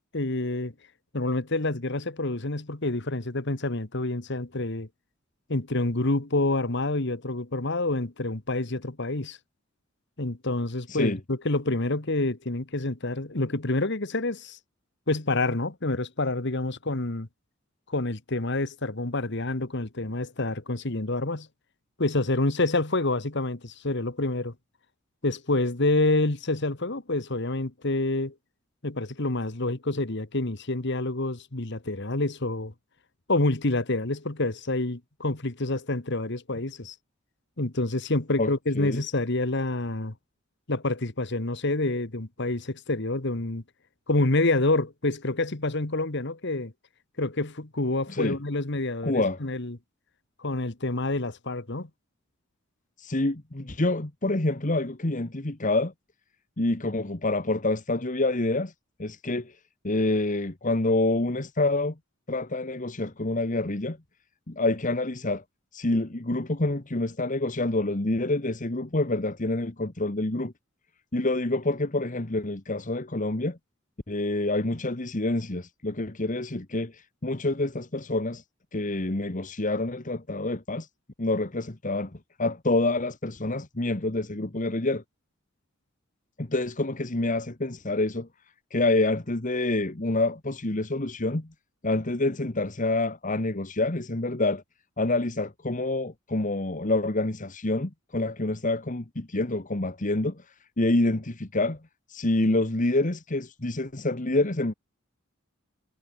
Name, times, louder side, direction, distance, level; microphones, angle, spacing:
voice 1, 0.1-0.7 1.1-4.9 5.5-9.4 10.2-14.6 15.1-17.3 17.9-21.5 22.0-24.5 25.2-28.3 28.8-32.7 33.3-37.0 37.6-40.1 40.7-43.6 44.1-46.7 47.2-49.8 50.4-51.9, left 2 dB, 60° left, 1.8 m, -27 dB
voice 2, 10.9-11.2 38.4-39.0 48.1-48.4 49.0-49.4 53.0-55.9 56.6-58.7 59.0-59.5 59.8-61.9 62.3-64.0 64.5-65.4 65.7-70.5 71.1-73.6 74.1-78.4 78.7-80.9 81.2-85.0 86.4-88.3 88.7-91.5 91.8-94.6 95.0-100.4 100.8-101.8 102.1-104.7, left 2 dB, 40° left, 1.5 m, -27 dB
head